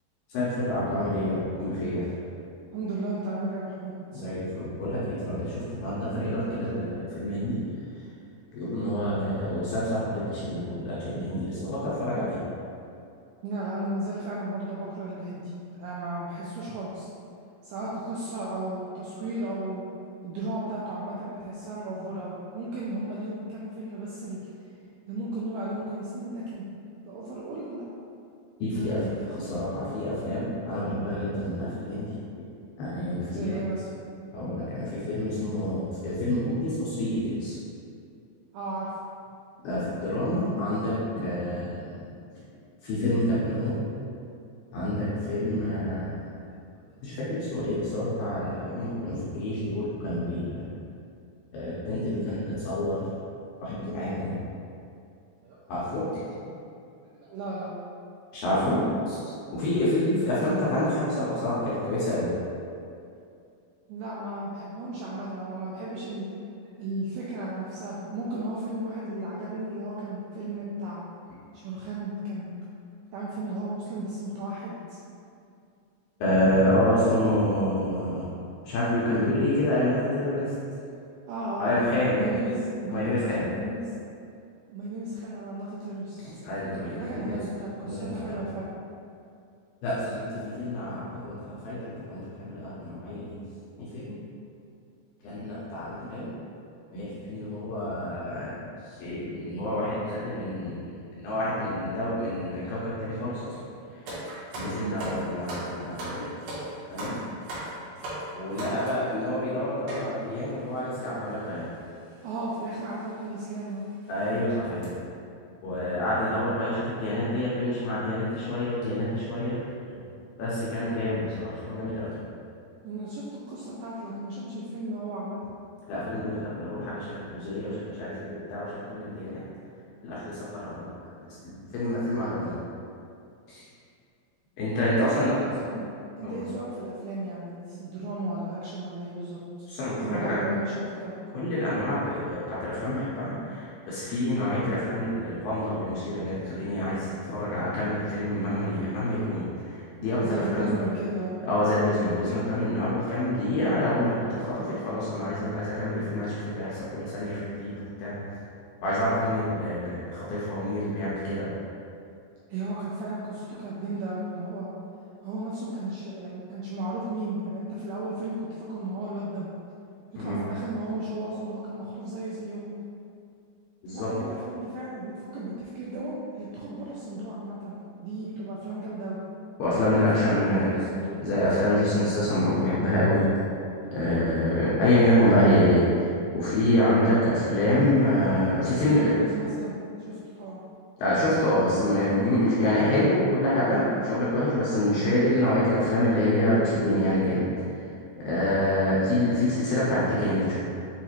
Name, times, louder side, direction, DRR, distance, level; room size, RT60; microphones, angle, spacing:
voice 1, 0.3-2.1 4.1-7.6 8.5-12.4 28.6-29.0 29.3-32.0 32.8-33.6 34.3-37.6 39.6-42.0 42.8-43.9 44.7-46.1 47.0-50.7 51.5-53.0 53.6-54.4 55.7-56.2 58.3-58.8 59.1-59.2 59.5-62.3 76.2-78.2 78.7-80.5 81.6-82.2 82.9-83.5 86.4-87.4 87.9-88.4 89.8-93.4 93.9-94.2 95.2-96.3 96.9-98.6 99.0-100.8 101.2-103.4 104.5-106.3 106.9-107.2 108.4-111.7 114.1-115.0 115.6-119.6 120.4-122.2 125.9-129.4 130.0-130.9 131.4-132.6 133.5-133.6 134.6-135.3 136.2-136.4 139.7-140.4 141.3-150.2 150.5-150.8 151.5-157.7 158.0-158.2 158.8-161.5 170.2-170.5 173.8-174.1 179.6-180.7 181.2-183.3 183.9-185.8 186.3-189.1 191.0-197.5 198.1-200.6, left 1 dB, 85° left, -9 dB, 2.3 m, -27 dB
voice 2, 2.7-4.2 13.4-15.5 15.8-17.1 17.6-19.9 20.2-24.4 25.1-26.7 27.1-27.8 28.6-29.5 31.0-31.1 33.2-34.0 38.5-38.9 46.9-47.0 55.4-55.6 57.2-57.7 63.9-66.3 66.8-71.0 71.5-72.5 73.1-75.0 81.3-81.7 82.1-83.9 84.7-86.2 86.9-88.7 104.8-105.0 112.2-113.9 122.8-125.4 134.9-135.8 136.1-139.4 140.0-141.1 150.2-151.4 162.5-164.7 165.2-169.6 170.1-172.6 173.9-179.2 179.9-181.2 188.7-190.6, right 1 dB, 85° right, -6 dB, 2.2 m, -34 dB
sound 1, 104.1-109.1 109.9-110.0 110.8-110.9 111.0-111.2 112.2-112.4 112.9-113.0 113.5-113.6 114.0-114.3 114.6-114.8, right 1 dB, 65° right, 2.5 m, -37 dB
6.9 x 2.4 x 2.9 m, 2.5 s
omnidirectional pair, 5.0 m